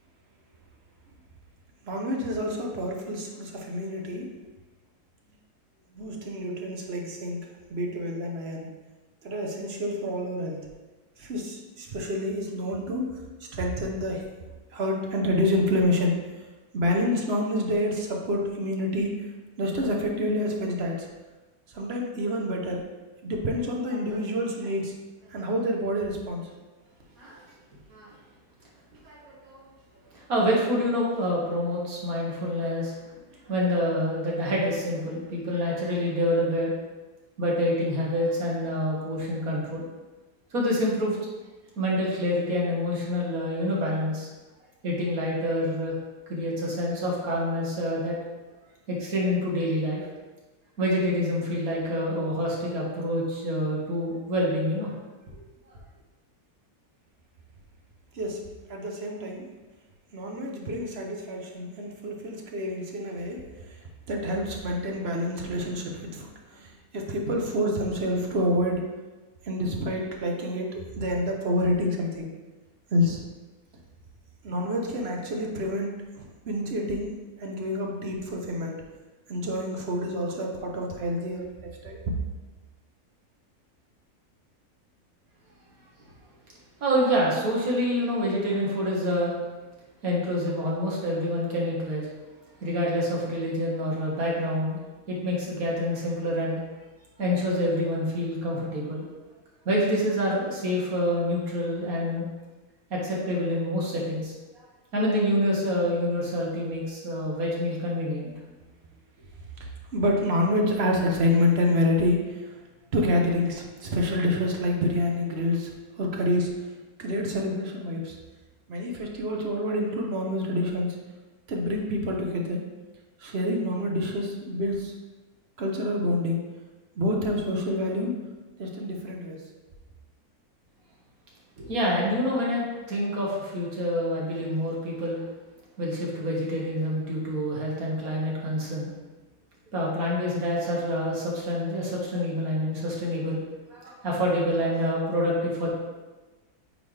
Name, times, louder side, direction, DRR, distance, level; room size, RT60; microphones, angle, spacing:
voice 1, 1.8-4.3 5.9-8.7 9.2-10.7 11.2-13.1 13.5-14.3 14.7-16.2 16.7-19.1 19.6-21.1 21.7-22.8 23.2-24.9 25.3-26.5 58.1-58.4 58.7-59.5 60.1-63.8 64.1-68.8 69.4-72.3 72.9-73.2 74.4-78.8 79.3-82.0 109.9-112.6 112.9-116.5 117.0-118.2 118.7-121.0 121.5-122.6 123.2-124.9 125.6-126.4 127.0-128.1 128.6-129.4, left 1 dB, 50° right, 1 dB, 1.0 m, -28 dB
voice 2, 29.0-29.6 30.1-32.9 33.5-36.7 37.4-39.8 40.5-41.2 41.8-44.3 44.8-45.9 46.3-48.1 48.9-50.0 50.8-54.9 86.8-89.3 90.0-92.0 92.6-94.8 95.1-96.6 97.2-99.1 99.6-102.3 102.9-104.3 104.9-108.3 131.6-135.2 135.8-138.9 139.7-143.4 143.7-145.7, equal, 65° right, -4 dB, 1.8 m, -27 dB
8.5 x 3.8 x 3.2 m, 1.2 s
omnidirectional pair, 1.7 m